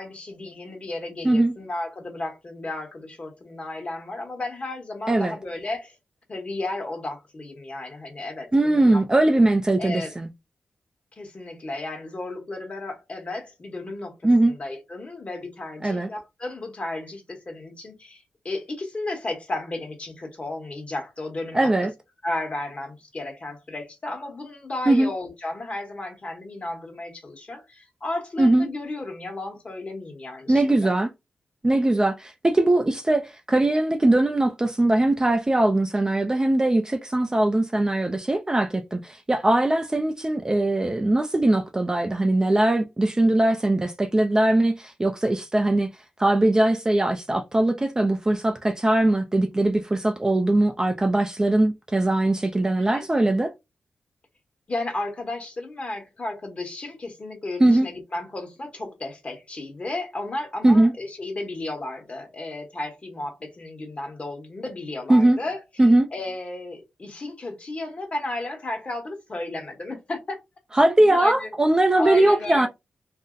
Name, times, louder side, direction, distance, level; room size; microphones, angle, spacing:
voice 1, 0.0-5.9 6.3-9.5 9.8-10.1 11.2-14.2 14.4-21.7 22.2-30.9 52.8-53.0 54.7-65.6 66.1-70.4 71.0-71.5 72.0-72.7, left 2 dB, 35° left, 1.2 m, -33 dB
voice 2, 8.5-10.3 14.2-14.5 15.8-16.1 21.5-21.9 24.9-25.1 28.4-28.7 30.5-31.1 31.6-45.9 46.2-53.5 57.6-57.9 60.6-60.9 65.1-65.4 65.8-66.1 70.8-72.7, right 1 dB, 20° right, 0.4 m, -20 dB
2.6 x 2.0 x 3.7 m
wide cardioid pair, 95°, 3 cm